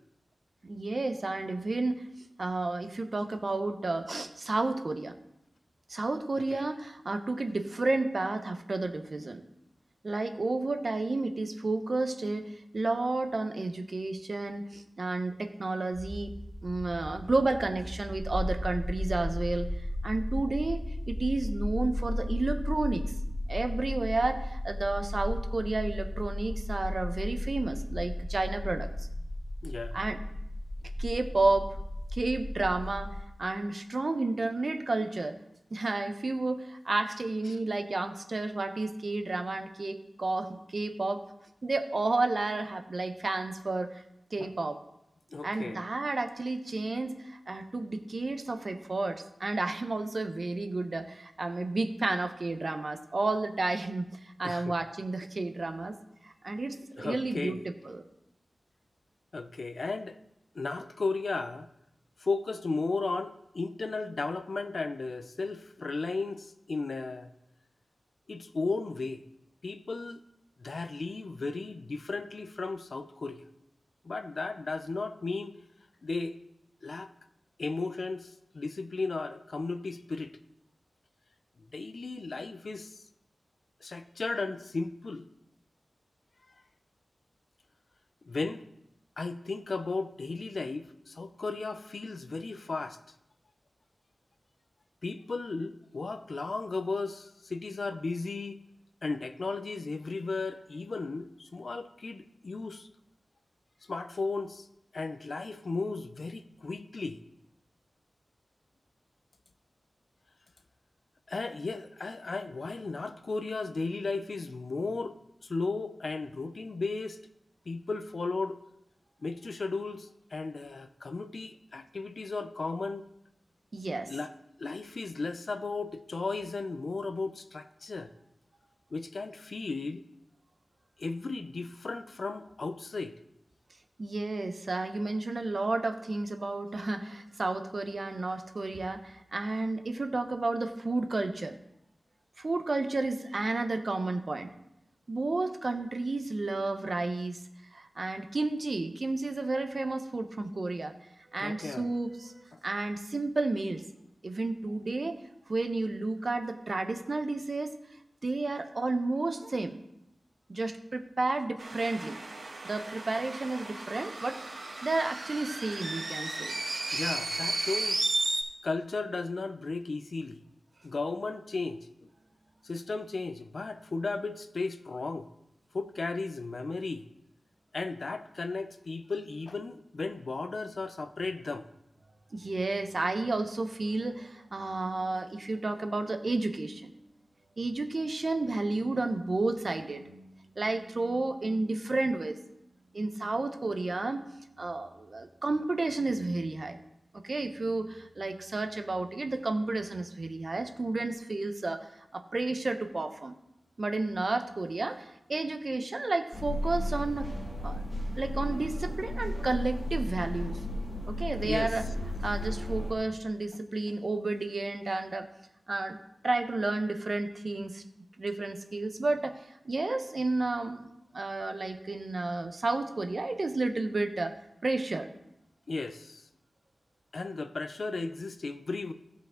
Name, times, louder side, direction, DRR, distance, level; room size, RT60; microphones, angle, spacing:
voice 1, 0.6-2.0 2.4-5.1 5.9-9.4 10.0-16.3 16.6-19.7 20.0-23.1 23.5-29.1 29.9-30.2 31.0-31.7 32.1-35.4 35.7-41.2 41.6-44.0 44.3-44.8 45.4-55.9 56.2-57.6 57.8-58.0 123.7-124.1 134.0-141.6 142.4-144.5 145.1-147.4 147.7-150.9 151.3-152.3 152.6-153.8 154.2-155.2 155.5-157.7 158.2-159.8 160.5-162.2 162.6-164.4 164.8-166.5 182.3-187.0 187.6-190.3 190.6-192.4 192.9-194.2 194.6-196.8 197.2-203.3 203.8-207.3 207.6-207.8 208.2-210.6 211.1-211.8 212.2-215.3 215.7-216.0 216.2-217.8 218.2-219.4 219.6-224.4 224.6-225.1, right 2 dB, 55° right, 7 dB, 0.9 m, -31 dB
sound 1, 15.9-33.2, left 1 dB, 20° right, 1.7 m, -35 dB
voice 2, 29.6-30.0 37.5-37.6 44.4-44.5 45.3-45.8 54.4-54.8 57.0-57.7 59.3-60.2 60.5-61.7 62.2-67.3 68.3-69.2 69.6-70.2 70.6-73.4 74.0-75.6 76.0-76.4 76.8-77.1 77.6-80.3 81.7-83.0 83.8-85.3 88.3-88.6 89.2-93.0 95.0-98.6 99.0-102.9 103.9-104.7 104.9-107.2 111.3-115.2 115.4-117.2 117.7-118.6 119.2-123.0 124.1-124.3 124.6-128.1 128.9-130.0 131.0-133.1 151.4-151.9 152.5-152.6 166.9-168.1 168.6-170.4 170.8-171.9 172.6-175.3 175.7-177.1 177.7-181.7 211.4-211.7 225.7-226.3 227.1-228.9, left 3 dB, 70° left, 10 dB, 0.6 m, -35 dB
kettle whistles as water boils, 161.6-168.4, right 2 dB, 75° right, 1.5 m, -34 dB
sagrada familia cathedral omni inside tower, 206.3-212.9, left 1 dB, 20° left, 2.1 m, -34 dB
15.5 x 5.2 x 3.8 m, 0.83 s
wide cardioid pair, 60°, 0 cm